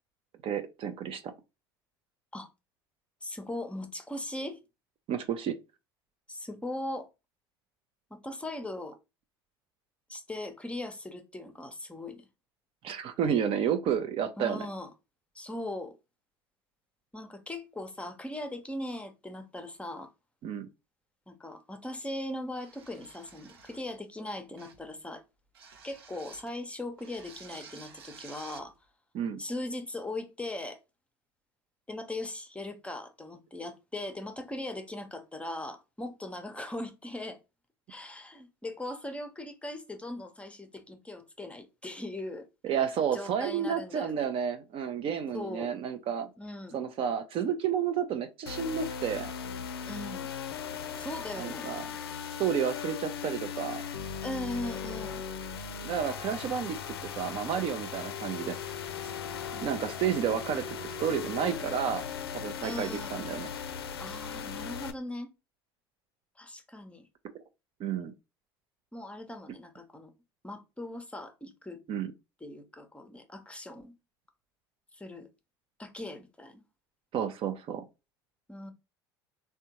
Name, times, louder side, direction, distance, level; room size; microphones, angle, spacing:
voice 1, 0.4-1.3 5.1-5.6 12.8-14.7 20.4-20.7 29.1-29.4 42.6-46.3 46.7-49.3 51.3-51.9 52.4-53.8 55.8-58.8 59.6-62.1 62.3-63.5 67.8-68.1 71.9-72.1 77.1-77.8, right 8 dB, 45° right, 0.5 m, -31 dB
voice 2, 3.2-4.6 6.3-7.1 8.1-8.9 10.1-12.2 14.4-14.9 15.3-15.9 17.1-20.1 21.3-25.2 25.8-28.7 29.4-30.8 31.9-37.4 37.9-42.7 43.1-44.2 45.3-45.7 46.4-46.8 49.9-50.3 51.0-51.7 54.2-55.2 59.5-59.7 62.6-63.2 64.0-65.3 66.4-67.1 68.9-70.1 70.4-71.8 72.4-73.9 74.9-75.3 75.8-76.6 78.5-78.7, left 1 dB, 10° left, 0.7 m, -39 dB
sound 1, 22.6-23.9 24.6-24.9 25.5-26.6 27.0-28.7, right 5 dB, 85° right, 0.7 m, -52 dB
sound 2, 48.5-64.9, left 7 dB, 90° left, 0.4 m, -38 dB
3.4 x 2.2 x 2.9 m
hypercardioid pair, 75°, 13 cm